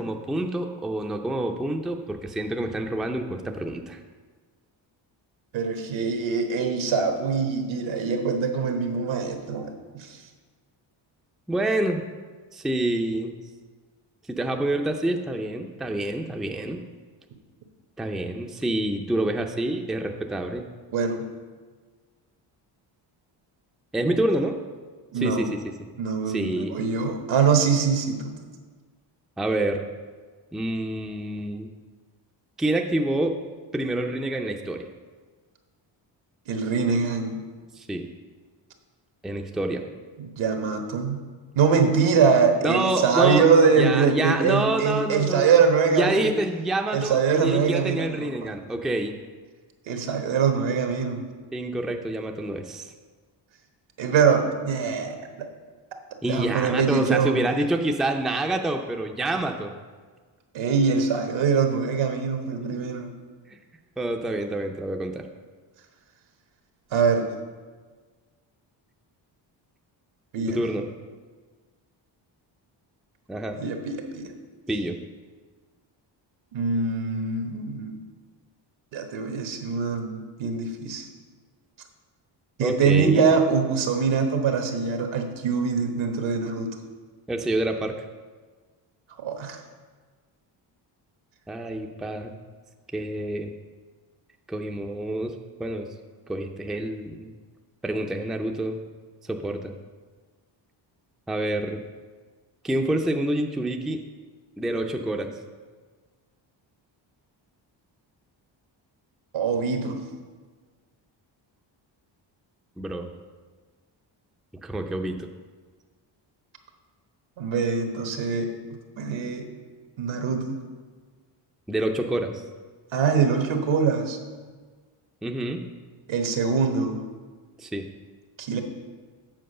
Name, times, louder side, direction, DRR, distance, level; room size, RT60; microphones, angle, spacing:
voice 1, 0.0-4.0 11.5-12.1 12.5-13.3 14.3-16.8 18.0-20.6 23.9-24.6 25.1-25.5 25.8-25.9 26.3-26.7 29.4-29.8 30.5-31.7 32.6-33.4 33.7-34.9 37.8-38.0 39.2-39.8 42.6-43.4 43.7-45.6 45.9-49.1 51.5-52.9 56.2-59.7 63.5-63.6 64.0-65.3 70.5-70.8 73.3-73.6 74.7-75.0 82.6-83.3 87.3-88.0 91.5-92.3 92.9-93.5 94.5-95.9 96.3-97.3 97.8-98.8 99.3-99.7 101.3-101.8 102.6-104.0 104.6-105.3 112.8-113.1 114.6-115.3 121.7-122.4 125.2-125.6 127.6-127.8, right 1 dB, ahead, 3 dB, 0.4 m, -27 dB
voice 2, 5.5-10.2 20.9-21.2 25.1-25.6 26.0-28.4 36.5-37.4 40.2-41.2 41.5-46.3 46.9-48.3 49.9-51.2 54.0-55.5 56.3-57.4 60.5-63.1 66.9-67.3 70.3-70.6 73.5-74.3 76.5-78.0 78.9-81.1 82.6-86.8 89.2-89.6 109.3-110.0 117.4-118.5 119.0-119.5 120.0-120.5 122.9-124.2 126.1-127.0 128.4-128.6, right 5 dB, 75° right, 5 dB, 1.2 m, -23 dB
7.9 x 4.6 x 6.6 m, 1.5 s
cardioid pair, 110°, 46 cm